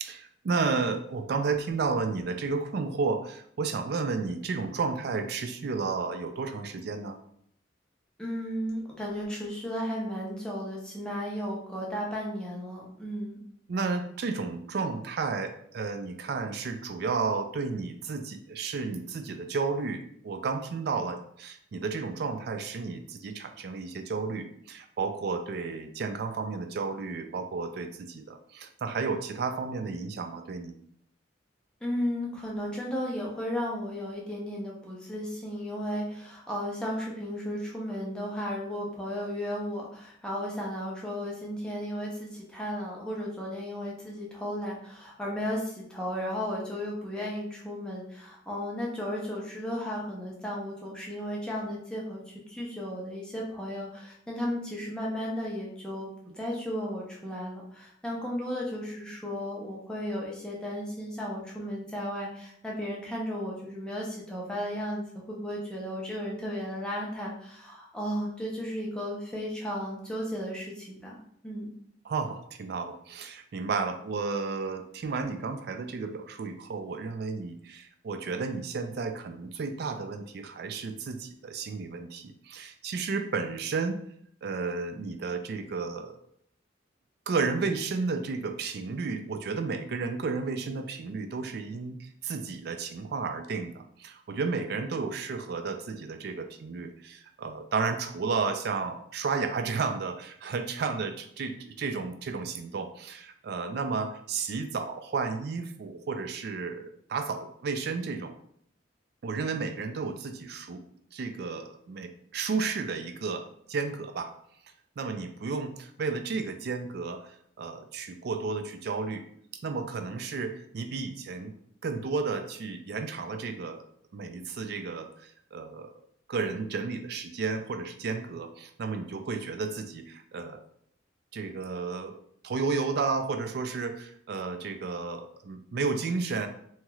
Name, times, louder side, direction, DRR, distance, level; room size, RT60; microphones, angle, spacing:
voice 1, 0.0-7.2 13.7-30.8 72.1-84.0 84.4-86.2 87.3-108.3 109.2-110.8 111.1-114.3 115.0-119.2 119.6-121.5 121.8-123.9 124.1-125.9 126.3-130.6 131.3-132.2 132.4-136.5, right 4 dB, 60° right, 7 dB, 0.3 m, -32 dB
voice 2, 8.2-13.4 31.8-56.1 56.3-71.2 71.4-71.7, equal, 5° left, -4 dB, 0.7 m, -34 dB
2.9 x 2.9 x 2.3 m, 0.67 s
head